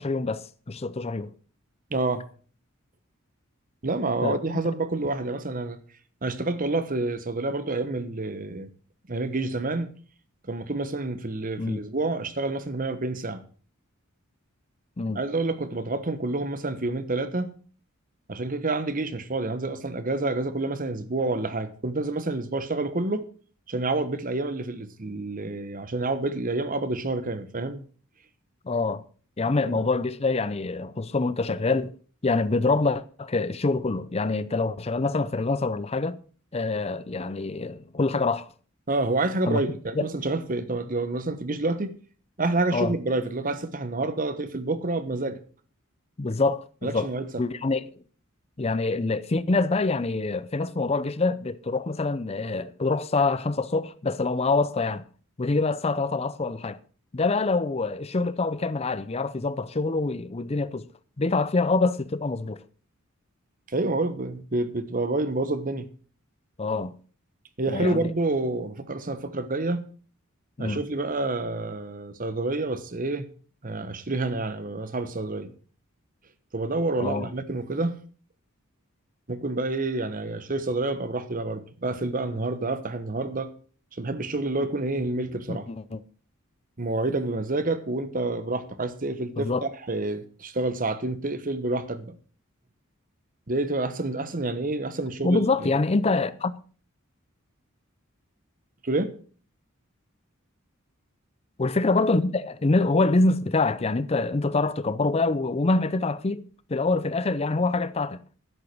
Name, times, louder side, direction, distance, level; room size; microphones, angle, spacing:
voice 1, 0.0-1.3 4.2-4.6 11.6-11.8 15.0-15.2 28.7-29.0 29.4-31.9 32.2-36.2 36.5-38.5 39.5-39.6 39.9-40.1 42.7-42.9 46.2-47.1 47.4-47.8 48.6-55.0 55.4-56.8 57.1-60.9 61.2-62.6 66.6-66.9 67.7-68.0 70.6-70.8 77.0-77.3 85.5-86.0 89.4-89.7 95.2-96.5 101.6-106.4 106.7-108.2, left 3 dB, 30° left, 0.5 m, -25 dB
voice 2, 1.9-2.2 3.8-5.8 6.2-8.7 9.1-9.9 10.5-13.4 15.1-17.6 18.3-23.2 23.7-27.8 29.7-29.8 38.9-41.9 42.4-45.4 46.8-47.4 63.7-65.9 67.6-69.9 70.6-73.3 73.6-75.5 76.5-78.0 79.3-83.5 84.0-85.7 86.8-92.2 93.5-95.8 98.8-99.1, right 2 dB, 40° right, 1.1 m, -28 dB
11.0 x 8.1 x 6.1 m
head